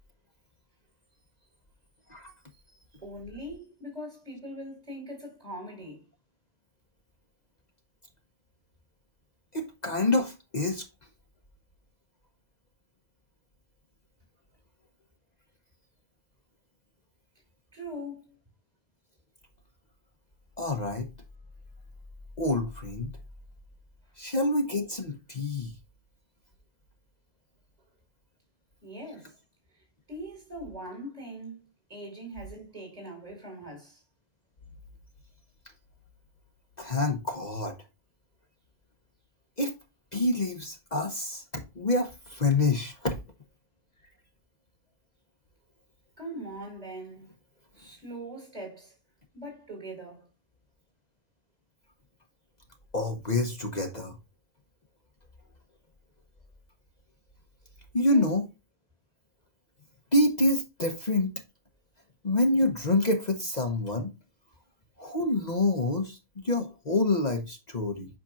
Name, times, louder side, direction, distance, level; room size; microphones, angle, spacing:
voice 1, 3.0-6.0 17.7-18.4 28.8-29.3 30.1-34.0 46.2-47.3 47.8-48.9 49.3-50.3 58.0-58.3, equal, 40° right, 5.2 m, -41 dB
voice 2, 9.5-10.9 20.6-21.1 22.4-23.1 24.2-25.7 36.8-37.7 39.6-39.7 40.1-43.2 52.9-54.2 57.9-58.4 60.1-61.3 62.2-64.1 65.0-68.1, left 2 dB, 45° left, 1.1 m, -27 dB
8.5 x 6.1 x 2.5 m
omnidirectional pair, 1.1 m